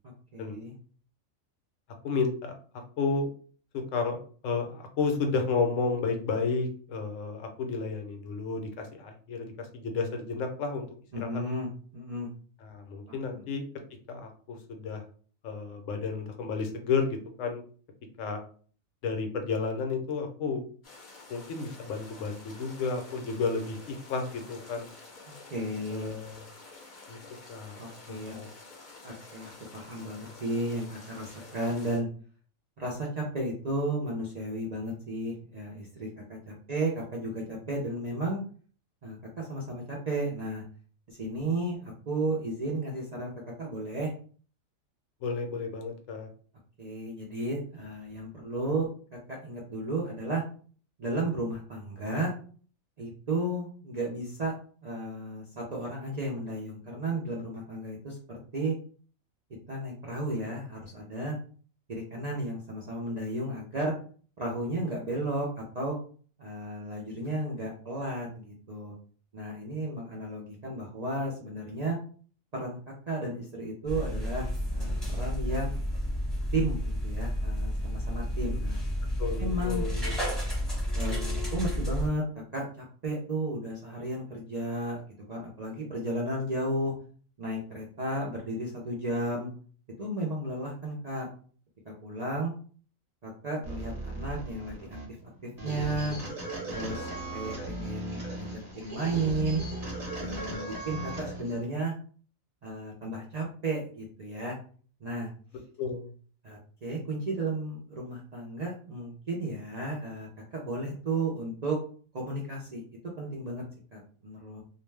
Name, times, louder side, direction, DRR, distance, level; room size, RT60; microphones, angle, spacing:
voice 1, 0.3-0.8 11.1-11.7 11.9-12.3 13.1-13.4 25.5-26.2 27.8-28.4 29.0-32.1 32.8-38.4 39.0-40.6 41.1-43.3 43.6-44.1 46.8-48.9 49.3-50.4 51.0-52.3 53.0-54.5 54.8-58.7 59.7-61.4 61.9-63.9 64.4-66.0 66.4-68.9 69.3-72.0 72.5-72.8 73.1-75.7 76.5-78.8 79.4-79.8 80.9-82.2 82.5-86.9 87.4-89.5 90.0-91.3 91.8-92.5 93.2-95.0 95.4-96.2 96.7-98.5 98.7-99.6 100.2-101.9 102.6-104.6 105.0-105.3 106.4-111.8 112.1-112.8 113.2-113.6 113.9-114.6, right 2 dB, 65° right, -3 dB, 0.4 m, -33 dB
voice 2, 2.0-2.6 3.0-3.3 3.7-10.9 11.2-11.3 12.6-13.6 14.1-15.0 15.4-17.6 18.2-18.4 19.0-20.7 21.3-24.9 25.9-26.4 27.1-27.2 27.5-27.8 28.1-28.5 45.2-46.3 78.5-78.6 79.2-80.1 105.8-106.1, left 4 dB, 75° left, 4 dB, 0.9 m, -32 dB
sound 1, 20.8-32.0, left 3 dB, 50° left, 0.6 m, -49 dB
sound 2, 73.9-82.1, equal, ahead, 0.7 m, -31 dB
sound 3, 93.6-101.6, right 1 dB, 35° right, 0.8 m, -37 dB
2.4 x 2.2 x 3.2 m, 0.43 s
omnidirectional pair, 1.4 m